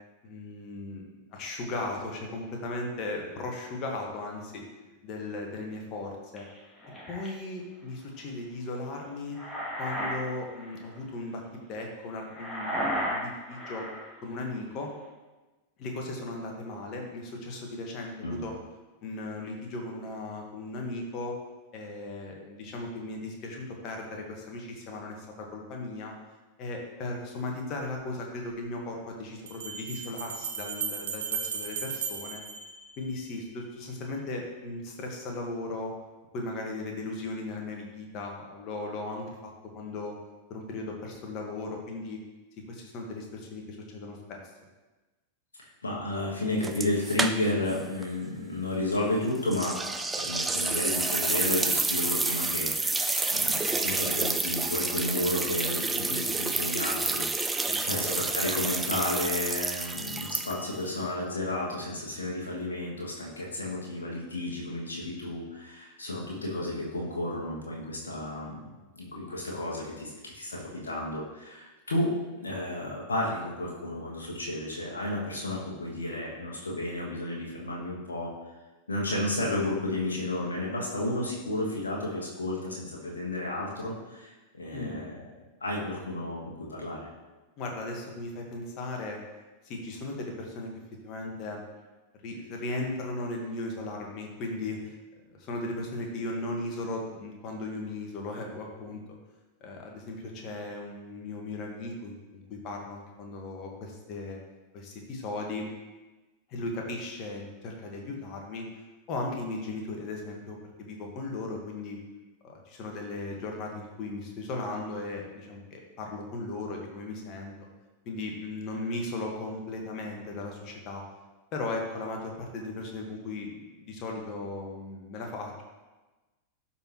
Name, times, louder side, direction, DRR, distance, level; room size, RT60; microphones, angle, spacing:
voice 1, 0.2-1.0 1.3-4.6 5.0-6.4 7.1-9.4 9.8-13.9 14.2-14.9 15.8-18.5 19.0-21.4 21.7-26.1 26.6-32.4 33.0-35.9 36.3-40.1 40.5-42.2 42.7-44.4 56.1-56.4 57.7-58.0 84.7-85.1 87.6-89.2 89.6-90.7 91.0-91.6 92.2-94.9 95.3-99.0 99.6-104.4 104.7-105.7 106.5-108.6 109.1-112.0 112.4-117.5 118.0-121.0 121.5-123.5 123.8-125.6, left 2 dB, 40° left, 1 dB, 1.4 m, -37 dB
sound 1, 6.4-7.3 9.1-10.2 10.5-10.8 12.3-14.1, equal, 10° left, 1.6 m, -33 dB
Bell, 27.8-27.9 29.5-33.4, right 6 dB, 55° right, 1.0 m, -36 dB
voice 2, 45.6-49.8 50.2-68.7 69.0-72.1 72.4-78.3 78.9-85.2 85.6-87.1, left 1 dB, 70° left, -3 dB, 1.4 m, -32 dB
sound 2, 46.6-47.8 48.0-48.1 49.5-60.8, right 3 dB, 10° right, 0.4 m, -29 dB
12.0 x 4.2 x 3.0 m, 1.2 s
figure-of-eight pair, 90°, 0 cm